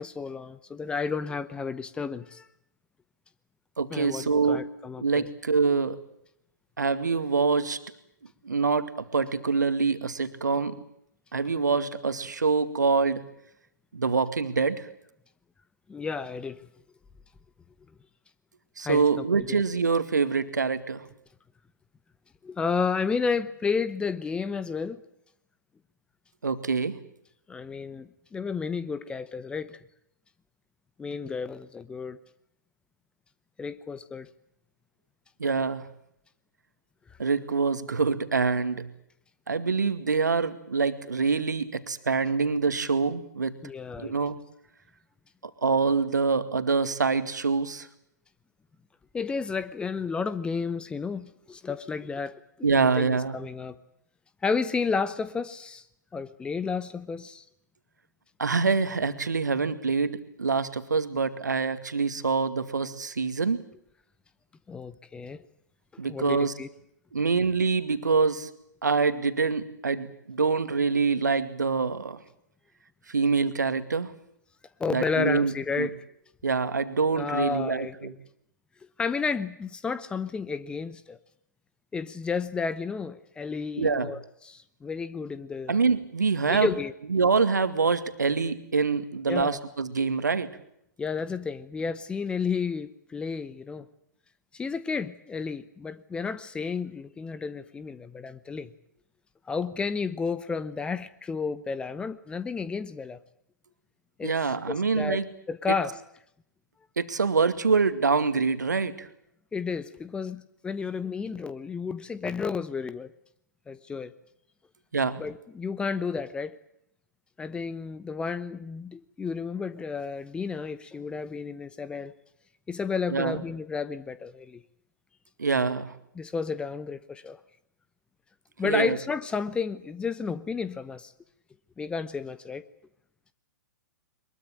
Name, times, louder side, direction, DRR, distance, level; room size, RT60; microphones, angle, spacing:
voice 1, 0.0-2.5 3.9-5.3 15.9-16.7 18.8-19.6 22.4-25.0 27.5-29.8 31.0-32.2 33.6-34.3 43.6-44.2 49.1-53.7 54.4-55.8 56.1-57.4 64.7-65.4 66.1-66.7 74.8-75.9 77.2-78.2 79.0-81.2 81.9-85.8 86.5-86.9 89.3-89.6 90.0-90.1 91.0-93.9 94.5-98.7 99.5-103.2 104.2-106.0 109.5-113.1 113.7-114.1 115.2-116.6 117.4-122.1 122.7-124.6 126.1-127.4 128.6-131.1 131.8-132.6, left 5 dB, 10° left, 14 dB, 0.9 m, -32 dB
voice 2, 3.8-4.7 5.0-6.0 6.8-7.8 8.4-10.8 11.3-13.2 13.9-14.9 18.8-21.1 26.4-27.0 35.4-35.9 37.2-38.8 39.5-43.6 44.0-44.4 45.6-47.9 52.6-53.4 58.4-63.6 66.0-66.5 67.1-68.5 68.8-72.2 73.1-74.1 74.9-75.9 76.4-78.1 83.8-84.1 85.7-86.7 87.1-90.5 104.2-105.3 107.0-109.1 114.9-115.2 123.1-123.4 125.4-125.9 128.6-129.0, right 4 dB, 70° right, 11 dB, 2.2 m, -25 dB
23.0 x 22.0 x 8.9 m, 0.74 s
figure-of-eight pair, 115°, 10 cm